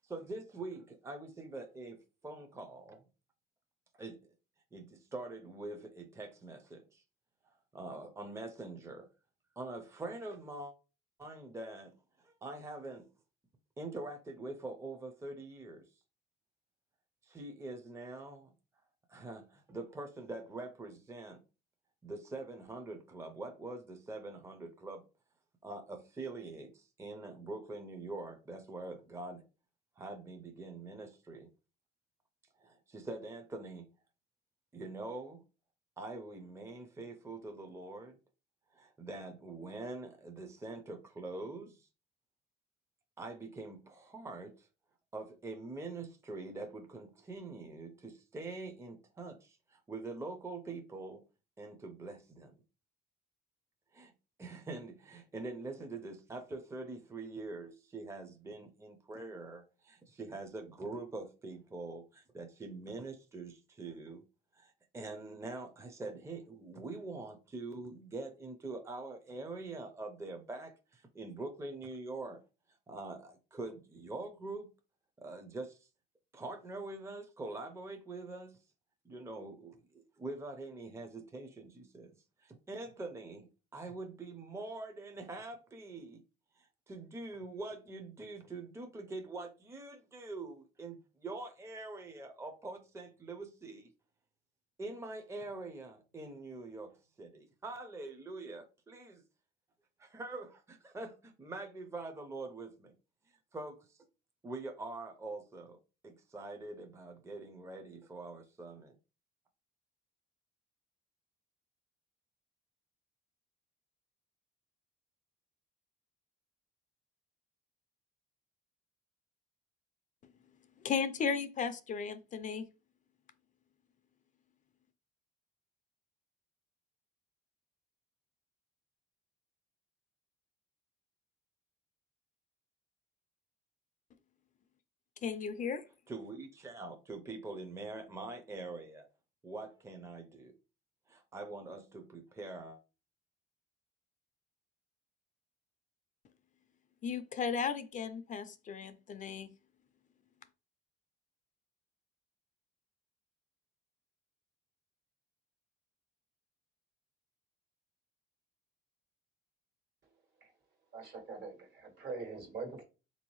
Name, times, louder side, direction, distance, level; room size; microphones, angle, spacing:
voice 1, 0.0-3.0 3.9-4.2 4.7-7.0 7.4-9.1 9.6-10.7 11.2-13.1 13.8-15.9 17.2-18.5 19.1-21.4 22.0-25.0 25.6-29.5 30.0-31.5 32.6-33.9 34.7-35.4 36.0-38.2 38.7-41.9 43.2-44.7 45.1-51.2 51.6-52.5 53.9-54.1 54.4-64.2 64.5-72.4 72.9-74.7 75.2-75.9 76.3-78.6 79.0-82.1 82.4-86.2 86.6-93.9 94.8-99.2 100.0-102.9 103.5-104.0 104.4-109.0 136.1-139.1 139.4-140.5 141.1-142.8, right 2 dB, 15° right, 0.5 m, -44 dB
voice 2, 120.8-122.7 135.2-135.8 147.0-149.5, left 6 dB, 40° left, 0.4 m, -35 dB
voice 3, 160.9-162.8, right 4 dB, 65° right, 1.5 m, -43 dB
3.4 x 2.7 x 3.0 m
cardioid pair, 105°, 19 cm